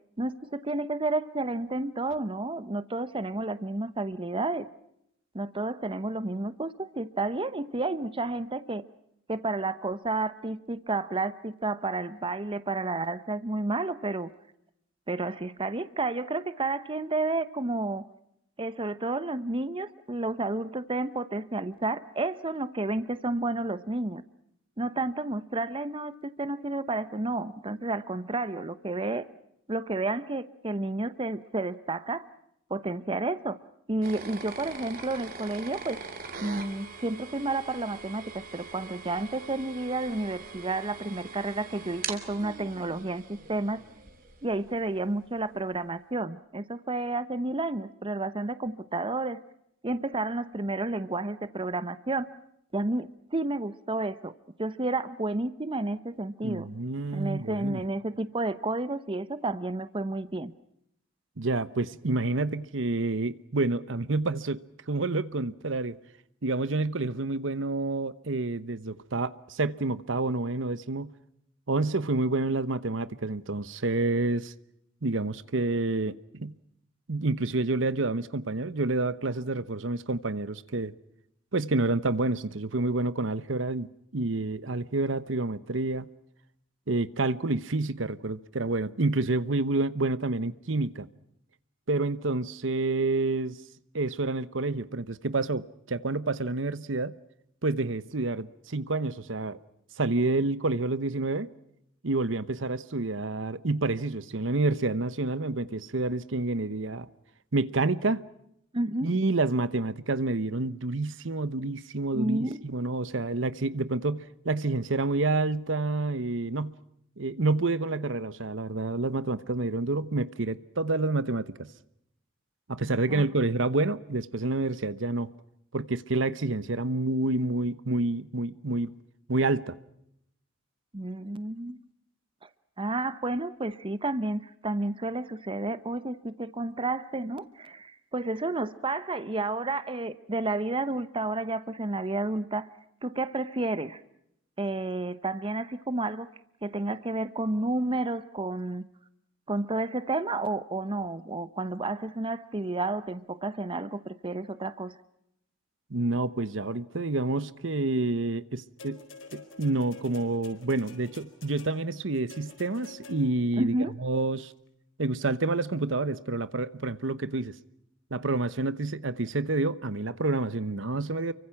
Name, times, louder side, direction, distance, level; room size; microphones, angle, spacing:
voice 1, 0.2-4.7 5.3-8.8 9.3-14.3 15.1-18.0 18.6-24.2 24.8-29.2 29.7-32.3 32.7-33.6 33.9-36.0 36.4-38.2 38.5-43.8 44.4-49.4 49.8-52.3 52.7-54.3 54.6-56.7 57.1-60.5 108.7-109.1 112.1-112.6 123.1-123.2 130.9-131.8 132.4-132.5 132.8-142.7 143.0-144.0 144.6-146.3 146.6-148.9 149.5-154.9 163.6-163.9, right 2 dB, 25° right, 0.9 m, -31 dB
sound 1, 34.0-44.8, right 5 dB, 50° right, 3.0 m, -42 dB
voice 2, 56.4-57.8 61.4-66.0 66.4-71.1 71.7-74.5 75.0-76.5 77.1-80.9 81.5-83.9 84.1-86.1 86.9-91.1 91.9-93.6 93.9-97.2 97.6-99.6 100.0-101.5 102.0-107.1 107.5-108.2 109.0-116.8 117.2-121.7 122.7-125.3 125.7-128.9 129.3-129.8 155.9-159.0 159.3-164.5 165.0-167.5 168.1-171.3, right 2 dB, 75° right, 1.0 m, -28 dB
sound 2, 158.8-163.5 164.5-164.6, left 3 dB, 85° left, 4.6 m, -48 dB
30.0 x 24.0 x 5.9 m
head